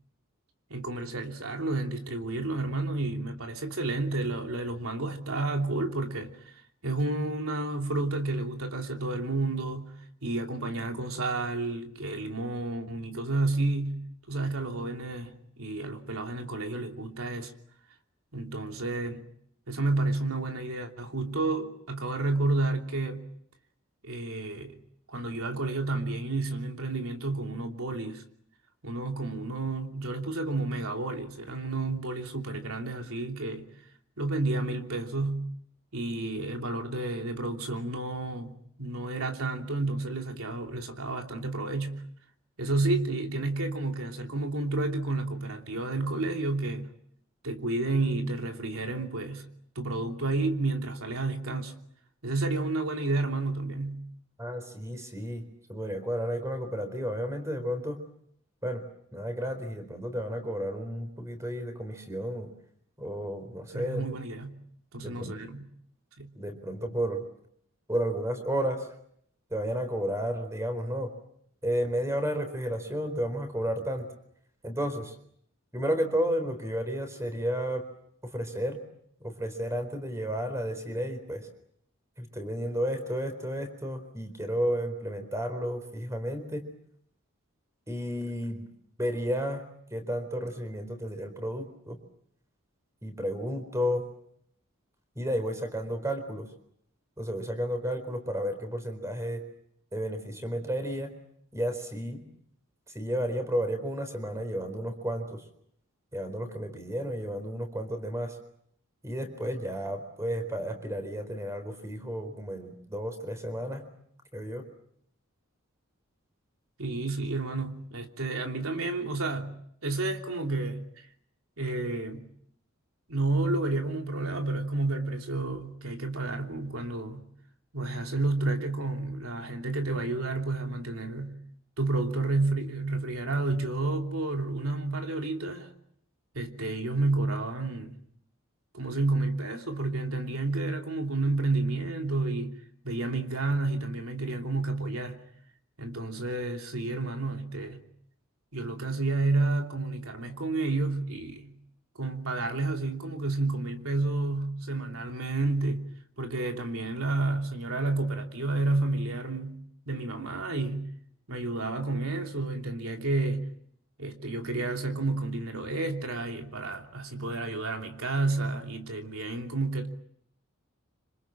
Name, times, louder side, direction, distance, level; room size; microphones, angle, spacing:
voice 1, 0.7-6.3 6.8-9.9 10.2-17.5 18.3-19.2 19.7-23.3 24.0-24.8 25.1-28.2 28.8-33.7 34.2-35.5 35.9-42.0 42.6-46.9 47.4-49.4 49.7-51.7 52.2-54.0 63.7-64.5 64.9-65.6 66.2-66.3 116.8-119.5 119.8-121.1 121.6-122.3 123.1-127.3 127.7-131.4 131.8-135.7 136.3-137.9 138.7-142.5 142.8-145.2 145.8-147.8 148.5-151.5 152.0-155.9 156.2-159.6 159.9-160.9 161.3-163.5 164.0-169.9, right 2 dB, 85° right, 3.1 m, -30 dB
voice 2, 54.4-58.0 58.6-58.8 59.1-62.5 63.0-64.1 65.0-65.4 66.3-67.2 67.9-68.9 69.5-71.1 71.6-74.1 74.6-75.1 75.7-77.8 78.2-78.8 79.2-81.5 82.2-86.7 87.9-88.7 89.0-89.6 89.9-92.0 93.0-94.1 95.2-96.5 97.2-99.4 99.9-101.1 101.5-102.2 102.9-105.4 106.1-108.4 109.0-113.8 114.3-114.6, equal, 15° right, 4.3 m, -32 dB
26.5 x 26.5 x 7.6 m
head